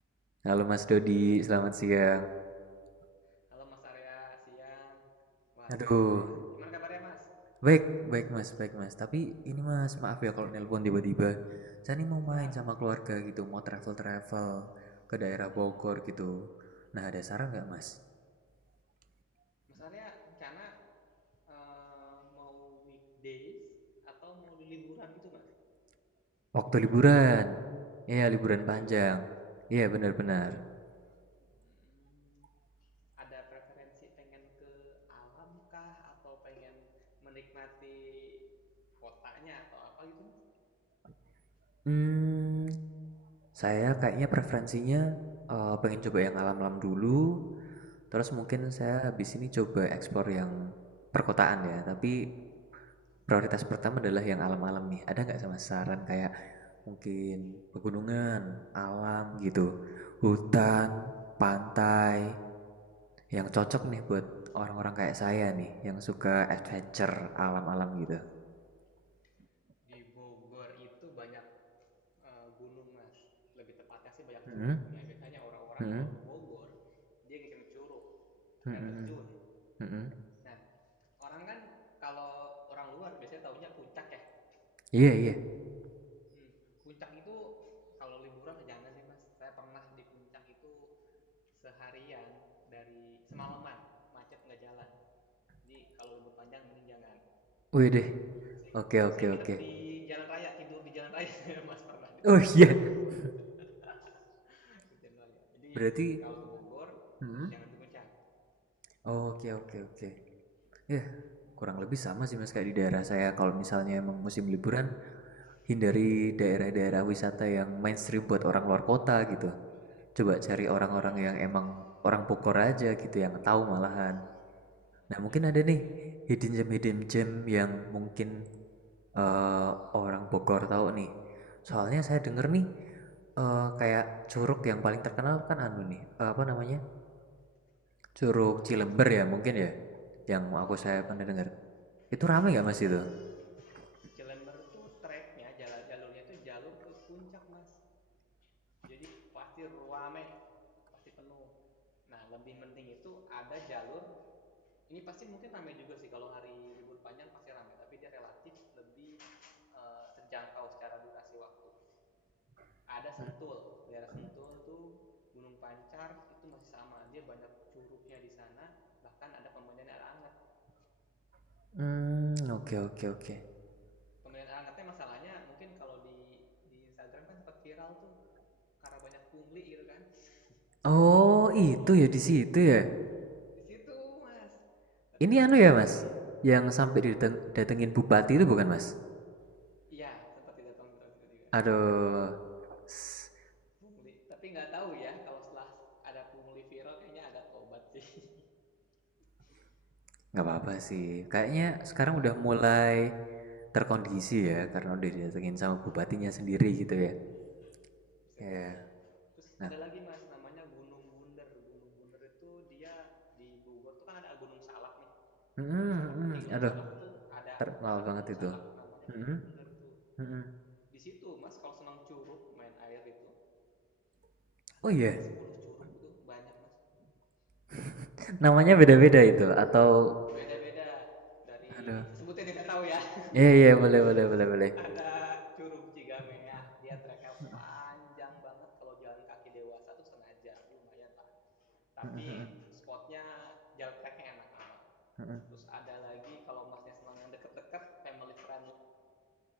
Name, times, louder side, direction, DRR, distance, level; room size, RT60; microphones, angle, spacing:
voice 1, 0.4-2.3 5.7-6.4 7.6-11.4 11.9-14.7 15.1-16.5 16.9-17.9 26.5-27.6 28.1-29.2 29.7-30.6 41.9-42.8 43.6-45.2 45.5-47.4 48.1-50.7 51.1-52.3 52.7-52.8 53.3-56.5 56.9-61.1 61.4-62.4 63.3-64.2 64.5-68.2 74.5-74.8 75.8-76.1 78.7-79.1 79.8-80.1 84.9-85.4 93.3-93.4 97.7-98.2 98.7-99.6 102.2-102.8 105.7-106.2 107.2-107.5 109.0-110.1 110.9-111.1 111.6-114.9 115.4-119.6 120.2-124.2 125.1-125.8 126.3-128.5 129.1-131.1 131.7-132.7 133.4-136.8 138.2-139.8 140.3-141.4 142.2-143.1 171.7-173.4 180.8-182.9 185.2-186.0 186.4-188.9 191.5-192.4 192.7-193.3 200.3-203.1 203.7-207.1 208.4-208.8 209.6-209.7 215.6-216.7 217.8-218.5 219.1-219.4 220.2-220.5 224.8-225.2 227.7-230.1 231.8-232.0 233.4-234.7 242.0-242.5 245.2-245.4, right 3 dB, 40° right, 14 dB, 0.5 m, -28 dB
voice 2, 3.5-5.1 5.5-7.3 12.3-12.6 15.2-15.8 19.7-20.9 21.5-23.6 24.0-25.4 28.7-29.1 31.6-32.5 33.2-36.9 37.2-38.4 39.0-40.3 48.5-48.7 57.4-57.6 69.8-71.5 72.2-73.3 73.5-76.8 77.2-78.0 78.7-79.4 80.4-80.6 81.2-81.7 82.0-84.3 86.3-86.5 86.8-87.7 88.0-90.9 91.6-94.9 95.6-97.2 98.6-98.8 99.2-102.2 102.6-102.7 103.1-103.3 103.6-104.2 104.5-105.8 106.2-107.0 107.4-108.1 111.4-111.7 115.4-115.7 120.5-121.4 124.8-125.9 132.3-132.5 138.7-139.2 140.6-141.2 142.0-147.7 148.8-150.4 150.9-151.5 152.1-154.2 154.9-161.7 162.9-165.0 165.3-168.8 169.0-170.3 172.5-172.7 173.3-173.4 174.2-178.2 178.8-180.5 181.6-181.9 183.5-184.6 185.1-186.1 189.9-191.5 193.8-198.3 199.4-199.6 201.8-202.5 207.6-207.7 208.4-215.1 215.8-220.0 220.9-223.3 224.7-226.7 230.3-233.6 234.0-234.1 234.8-241.3 241.7-244.8 245.3-248.7, left 3 dB, 40° left, 7 dB, 1.1 m, -49 dB
17.0 x 6.6 x 9.3 m, 2.1 s
head